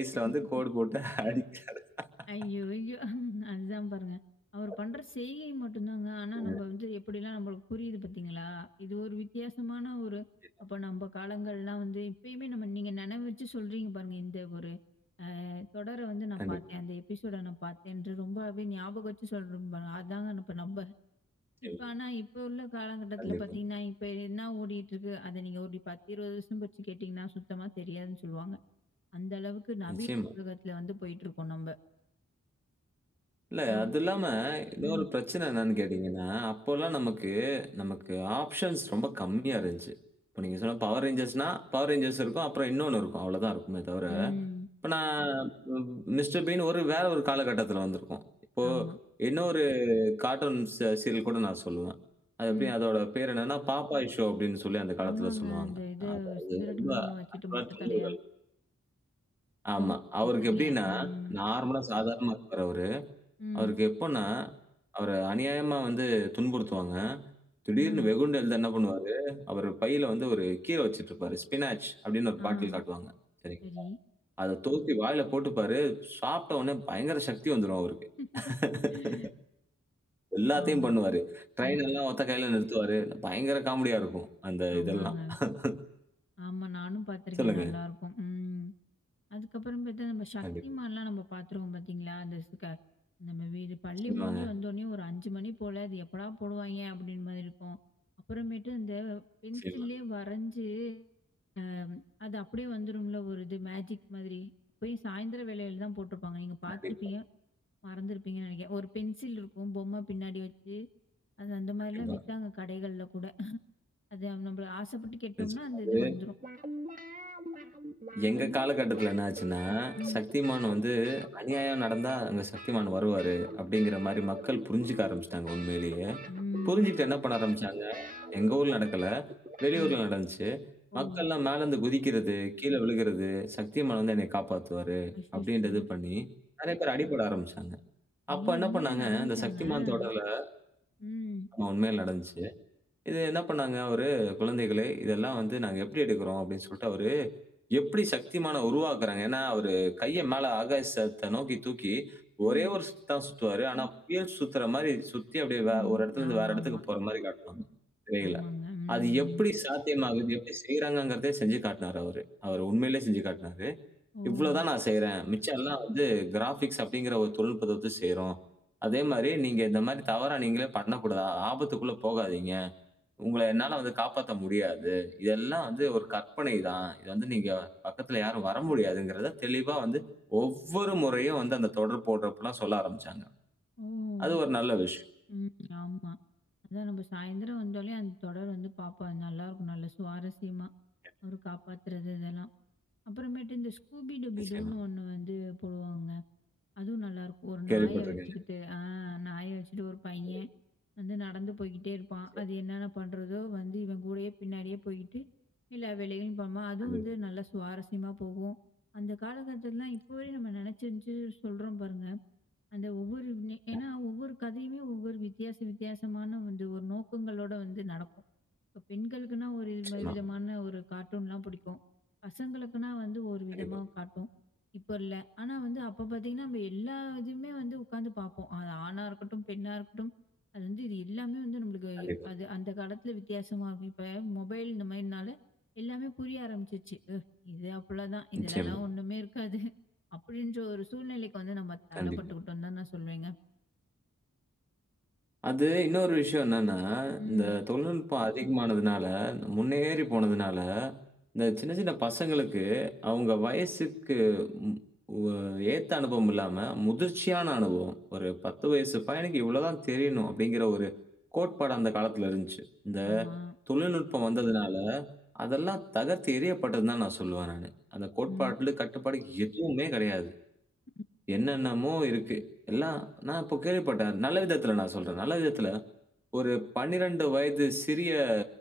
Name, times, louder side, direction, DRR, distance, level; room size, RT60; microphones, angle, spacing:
voice 1, 0.0-2.3 6.4-6.6 16.4-16.6 21.6-21.8 23.2-23.6 29.9-30.3 33.5-40.0 40.4-44.4 44.8-48.2 48.6-48.9 49.2-52.0 52.4-55.7 56.0-57.1 57.5-58.2 59.6-63.1 63.5-64.5 64.9-67.3 67.7-73.1 73.4-73.9 74.4-78.0 78.3-79.3 80.3-85.8 87.4-87.7 90.4-90.6 94.1-94.5 99.6-99.8 106.7-106.9 111.9-112.2 115.4-115.5 115.8-116.2 118.2-126.3 126.7-129.3 129.6-130.7 130.9-136.3 136.6-137.8 138.3-140.5 141.5-142.5 143.1-147.3 147.7-157.6 158.1-158.4 158.9-163.8 164.2-168.4 168.8-172.7 173.2-183.3 184.2-185.0 194.5-194.7 197.7-198.3 206.8-207.1 219.9-220.1 223.5-223.8 232.0-232.2 238.4-238.8 242.0-242.2 245.4-251.0 251.3-254.8 255.1-261.0 261.3-262.6 262.8-263.3 263.7-270.4 271.3-275.8 276.3-278.4, equal, 5° right, 5 dB, 2.3 m, -31 dB
voice 2, 2.3-4.2 4.5-10.2 10.6-14.8 15.2-20.9 21.6-28.6 29.1-30.1 30.3-31.8 33.6-33.9 34.8-35.1 44.1-44.7 48.6-49.0 52.5-52.7 55.0-58.2 59.8-61.4 63.4-63.8 67.8-68.1 72.4-72.8 73.6-74.0 78.2-78.5 78.9-79.3 80.6-80.9 81.6-81.8 84.7-85.4 86.4-88.7 89.3-92.8 93.2-97.8 98.3-101.1 101.6-104.5 104.8-107.2 107.8-110.9 111.4-113.6 114.1-116.3 118.4-118.5 119.9-120.2 126.3-126.9 129.7-130.0 130.9-131.2 135.1-135.9 138.3-140.1 141.0-141.5 152.4-152.8 155.6-156.8 158.2-159.4 164.1-164.6 183.8-184.4 185.3-186.2 186.7-190.7 191.2-192.5 193.1-196.2 196.8-200.5 201.0-205.2 205.7-208.5 208.9-212.2 212.7-218.1 218.9-221.8 222.2-224.3 224.7-230.1 230.5-235.4 235.8-239.7 240.1-243.4 247.2-247.6 263.0-263.5 268.3-268.5, left 2 dB, 40° left, 6 dB, 1.5 m, -38 dB
sound 1, 116.4-130.0, right 1 dB, 25° right, 2.2 m, -43 dB
25.0 x 24.5 x 9.1 m, 0.77 s
wide cardioid pair, 60°, 32 cm